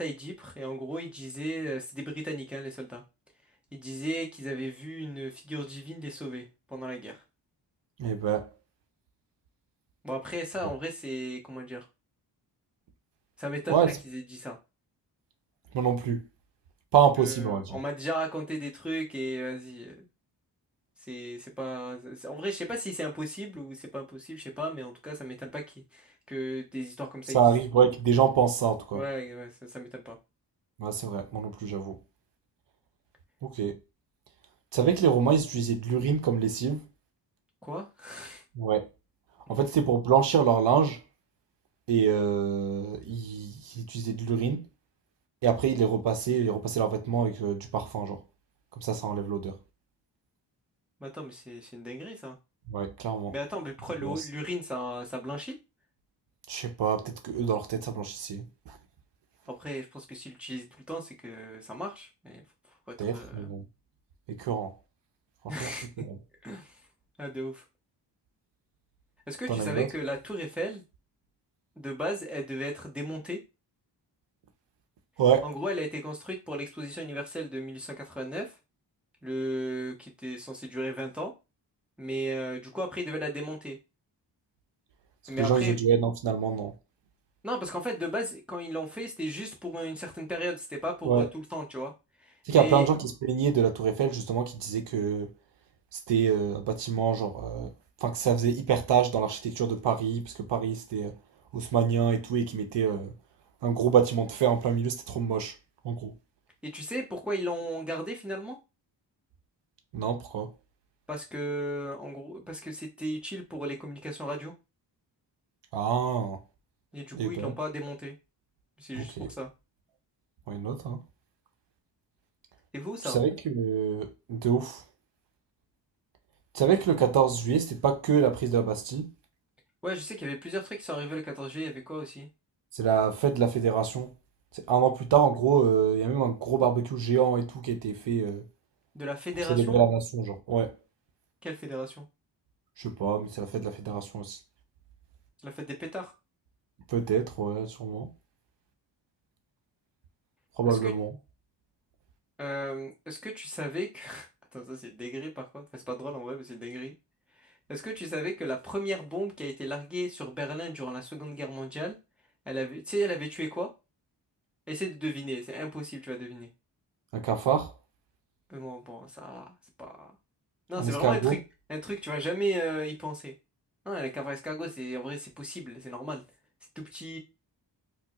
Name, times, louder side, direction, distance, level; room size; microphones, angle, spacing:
voice 1, 0.0-3.0 3.7-7.2 10.0-11.8 13.4-14.6 17.2-20.1 21.0-25.6 25.9-27.4 28.9-30.2 37.6-38.4 39.5-39.6 51.0-52.4 53.3-55.6 59.5-62.4 62.9-63.5 65.5-66.1 66.4-66.8 67.2-67.6 69.3-70.8 71.8-73.4 75.4-78.6 79.2-81.3 82.0-83.8 85.3-85.8 87.4-91.9 92.2-92.9 106.6-108.6 111.1-114.5 116.9-118.1 118.8-119.5 122.7-123.2 129.8-132.3 138.9-139.8 141.4-142.0 145.4-146.1 150.6-150.9 152.4-156.9 157.4-162.0 162.5-163.7 164.7-166.5 168.5-170.1 170.7-171.4 171.7-173.3 173.9-176.2 176.8-177.2, equal, 5° right, 0.7 m, -36 dB
voice 2, 8.0-8.5 13.7-13.9 15.7-16.3 16.9-17.8 27.3-29.0 30.8-32.0 33.4-33.8 34.7-36.8 38.5-38.9 39.5-41.0 41.9-44.6 45.4-48.2 48.8-49.6 52.7-53.3 54.0-54.2 56.5-58.8 63.0-63.6 64.4-64.7 65.6-65.7 66.0-66.1 69.5-69.9 75.2-75.5 85.4-86.7 91.0-91.2 92.5-95.3 96.1-97.7 98.0-101.2 101.5-103.1 103.6-105.5 105.8-106.1 109.9-110.5 115.7-116.4 117.1-117.5 118.9-119.3 120.5-121.0 123.0-124.8 126.5-129.1 132.7-134.1 134.5-138.4 139.5-140.8 142.8-144.4 146.9-148.1 150.6-151.1 167.1-167.7 170.8-171.4, right 8 dB, 75° right, 0.8 m, -26 dB
4.5 x 2.0 x 2.9 m
wide cardioid pair, 165°, 43 cm